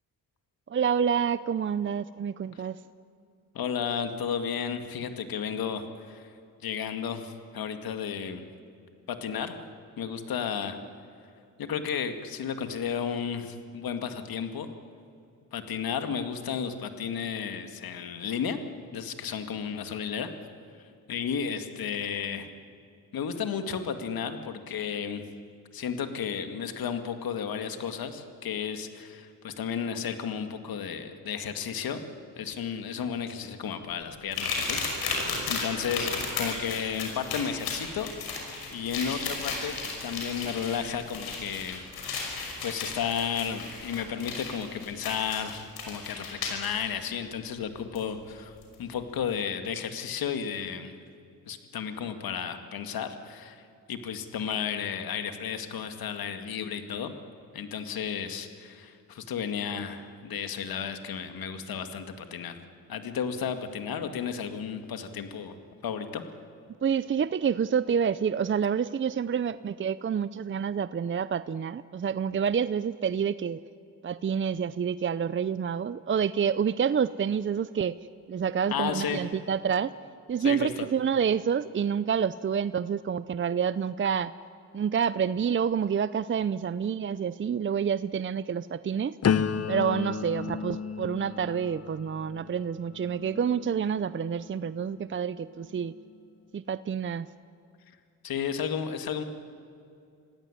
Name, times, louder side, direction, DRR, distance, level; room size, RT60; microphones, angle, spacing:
voice 1, 0.7-2.8 66.8-73.6 74.0-78.0 78.3-79.9 80.3-84.3 84.7-89.2 89.7-95.9 96.5-97.3, right 7 dB, 35° right, 15 dB, 0.6 m, -28 dB
voice 2, 3.5-6.2 6.6-8.4 9.1-9.6 10.0-10.8 11.6-14.7 15.5-18.6 18.9-20.3 21.1-22.5 23.1-25.3 25.7-32.0 32.4-38.1 38.7-39.8 40.0-42.1 42.6-48.5 48.8-50.9 51.5-53.6 53.9-57.1 57.5-62.6 62.9-65.5 65.8-66.2 78.7-79.2 80.4-80.9 98.2-99.2, left 7 dB, 75° left, 7 dB, 2.2 m, -33 dB
cards edit, 34.3-46.7 48.0-48.1 48.6-48.8, left 4 dB, 90° left, 5.7 m, -34 dB
sound 1, 89.2-95.1 95.6-96.0, left 7 dB, 40° left, 0.9 m, -33 dB
27.0 x 16.5 x 9.9 m, 2.5 s
cardioid pair, 80°, 36 cm